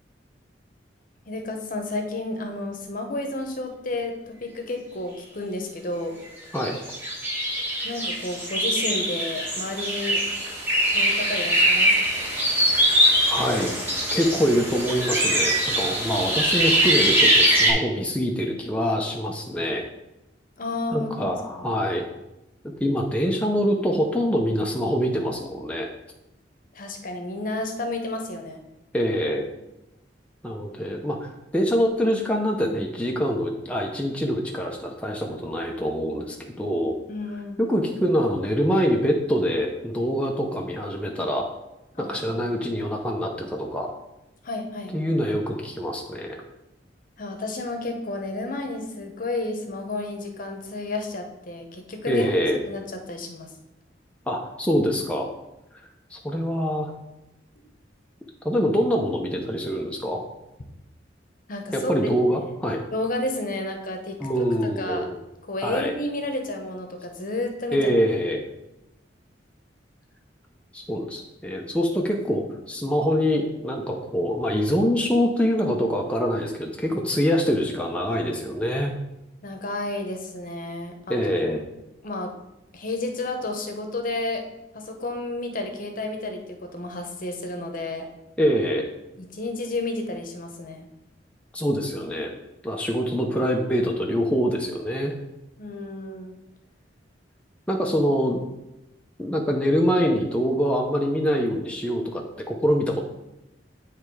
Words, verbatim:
秀勝さん、最近、あの、スマホ依存症ってトピック結構聞くんですけど、はい。なんかこう、ご自身で周りにそういう方いらっしゃいますか？はい。結構いると思いますね。ちょっと、まあ私も含めてちょっとスマホ見すぎてる気はしますね。ああー、なんか、わかります。はい。だって今電車乗るとほとんどみんなスマホ見てますもんね。確かにみんな下向いてますよね。ええなので、まあ、電車乗ってる時間なんてね、いちじかんのうち、あ、いちにちのうちからしたら大したことないと思うんですけど、うん。よく聞くのは、あの、寝る前にベッドで動画とか見始めたら、なんか知らないうちに夜中になってたとか、はいはい。っていうのはよく聞きますね。あ、私も結構寝る前にすごいスマホに時間費やしちゃって、結局寝るの遅くなっちゃええったりします。あ、そうですか。それは、例えばどんなものを見てたりするんですか？なんかやっぱそうり動画で、はい。動画ですね。なんか う TikTok とか、ん。こう永遠にはい。見られちゃうものとかずーっと見ちゃって。ええそうですね。そうすると結構スマホになんかこう、まあ依存症というのかどうかわからないですけど、結構費やしてる時間長いですよね。長いですね。あと、えまあ、平日だと仕事でパソコン見たり、携帯見たりっていうことも発生するので、えええ一日中見てたりしますね。そうですよね。まあ仕事とプライベートと両方ですよね。うーん。なんかその、なんか寝る前に動画をあんまり見ないようにしようとかって試みたこと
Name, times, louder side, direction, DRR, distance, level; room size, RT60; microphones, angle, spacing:
voice 1, 1.3-6.4 7.8-10.2 10.9-12.0 20.6-21.7 26.7-28.6 37.1-37.6 41.9-42.4 44.4-44.9 47.2-52.3 52.7-53.5 61.5-62.1 62.9-64.5 64.8-65.1 65.4-67.9 79.4-81.2 81.4-81.5 82.0-82.3 82.7-84.4 84.7-88.1 89.2-90.9 95.6-96.3, left 2 dB, 50° left, 4 dB, 0.9 m, -31 dB
sound 1, 6.5-17.7, right 1 dB, 10° right, 1.5 m, -22 dB
voice 2, 13.3-13.7 14.1-19.8 20.9-22.1 22.8-25.9 28.9-29.5 30.4-37.0 37.6-41.5 42.0-43.9 44.9-46.4 52.1-52.6 54.3-55.3 56.1-56.9 58.4-60.2 61.7-62.8 64.2-65.2 65.6-65.9 67.7-68.4 70.7-79.0 81.1-81.6 88.4-88.9 91.5-92.3 92.6-95.1 97.7-98.4 99.2-103.0, equal, 5° left, 0 dB, 0.6 m, -25 dB
8.8 x 3.3 x 4.7 m, 0.93 s
head